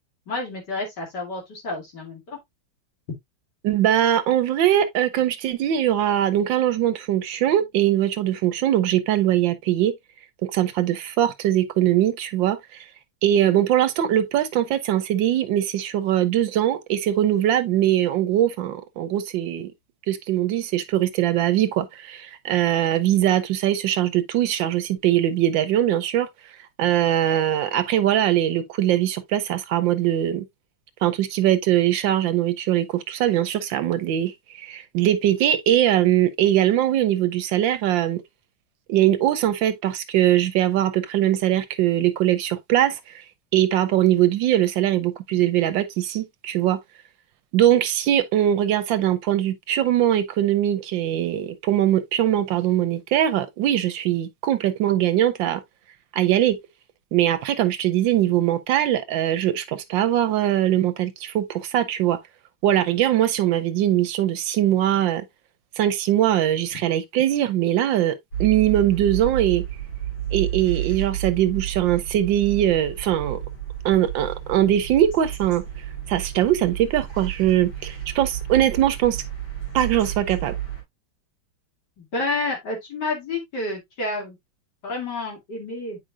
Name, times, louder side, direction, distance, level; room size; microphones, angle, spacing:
voice 1, 0.3-2.4 82.0-84.4 84.8-86.0, left 2 dB, 55° left, 2.9 m, -29 dB
voice 2, 3.6-9.9 10.4-12.8 13.2-19.7 20.1-26.3 26.8-30.5 31.0-38.2 38.9-43.2 43.5-46.8 47.5-55.6 56.1-56.6 57.1-62.2 62.6-65.3 65.8-68.1 68.4-69.6 70.3-73.4 73.8-75.6 76.1-79.2 79.7-80.5, right 12 dB, 75° right, 1.3 m, -21 dB
sound 1, 68.3-80.8, right 11 dB, 70° left, 3.9 m, -31 dB
8.8 x 5.0 x 2.4 m
omnidirectional pair, 2.2 m